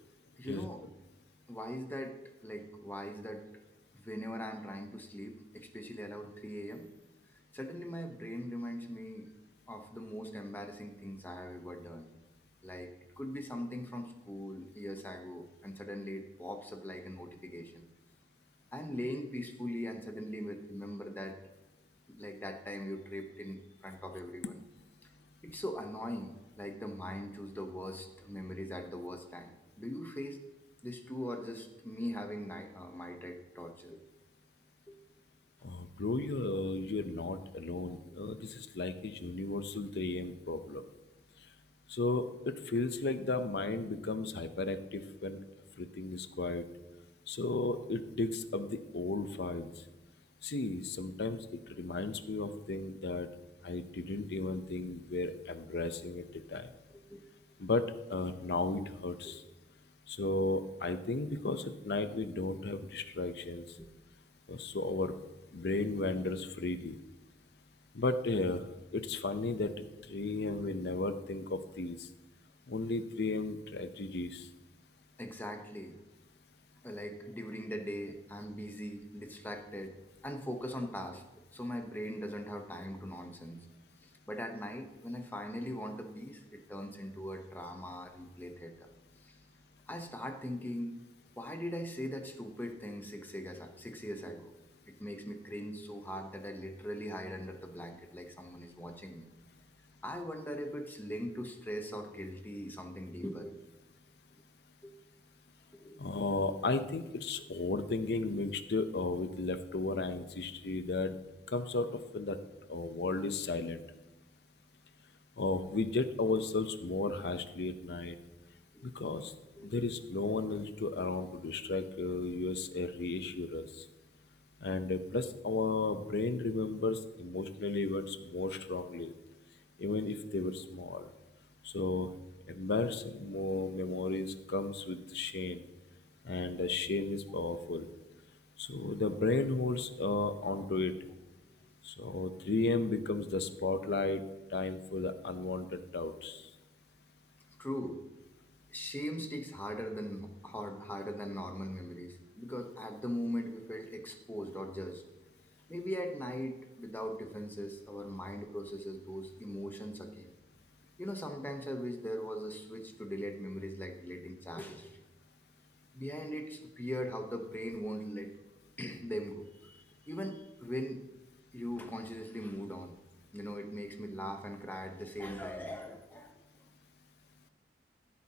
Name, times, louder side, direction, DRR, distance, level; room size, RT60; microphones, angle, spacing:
voice 1, 0.4-0.8 1.5-2.2 2.4-3.4 3.9-6.9 7.5-9.3 9.7-12.1 12.6-12.9 13.2-17.9 18.7-21.4 22.1-24.6 25.0-25.1 25.4-30.4 30.8-34.0 34.9-35.0 38.1-38.2 56.9-57.2 59.3-59.4 63.8-63.9 70.1-70.2 75.2-76.0 76.8-80.0 80.2-81.2 81.5-83.7 84.0-88.9 89.2-89.4 89.9-91.0 91.4-94.5 94.9-99.2 100.0-103.6 104.8-104.9 105.7-106.0 107.5-107.6 118.7-118.9 119.6-119.8 147.6-148.0 148.7-155.0 155.7-160.3 161.0-165.0 165.9-168.3 168.8-171.0 171.5-173.0 173.3-176.4, equal, 10° left, 5 dB, 0.8 m, -41 dB
voice 2, 35.6-40.8 41.9-45.4 45.8-46.6 47.3-49.7 50.4-53.3 53.6-56.7 57.6-57.8 58.1-59.4 60.1-63.7 64.5-65.1 65.5-67.0 67.9-68.7 68.9-69.7 70.1-72.1 72.7-74.5 106.0-111.2 111.5-112.4 112.7-113.8 115.4-118.2 118.8-119.3 119.6-123.8 124.6-129.1 129.8-131.1 131.6-132.1 132.5-135.6 136.2-137.9 138.6-140.9 141.8-144.2 144.5-146.4, left 3 dB, 70° left, 11 dB, 0.6 m, -34 dB
14.5 x 8.5 x 2.8 m, 1.1 s
head